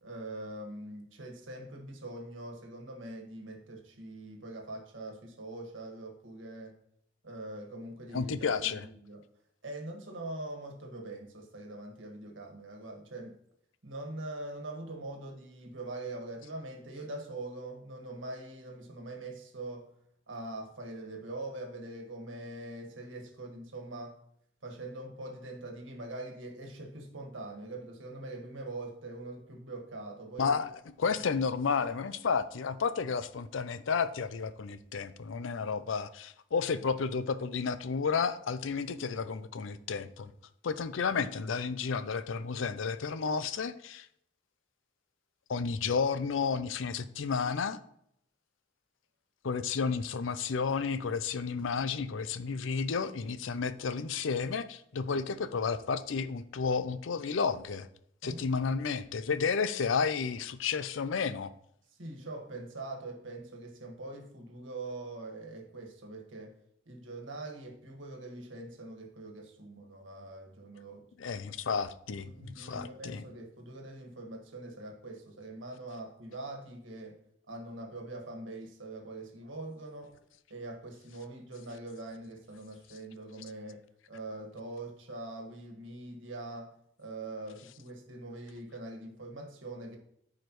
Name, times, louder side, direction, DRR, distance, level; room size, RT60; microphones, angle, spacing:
voice 1, 0.0-6.8 7.2-9.2 9.6-13.4 13.8-19.9 20.3-24.2 24.6-30.6 31.7-31.9 40.2-40.3 55.1-55.2 58.2-58.7 61.9-66.6 66.8-71.0 72.2-80.1 80.5-83.8 84.1-90.0, right 2 dB, 85° right, 2 dB, 1.7 m, -43 dB
voice 2, 8.1-8.9 30.4-40.3 40.6-44.1 45.5-47.8 49.4-57.9 58.2-61.5 71.2-73.2, left 5 dB, 90° left, 14 dB, 0.5 m, -32 dB
14.0 x 4.9 x 3.1 m, 0.71 s
head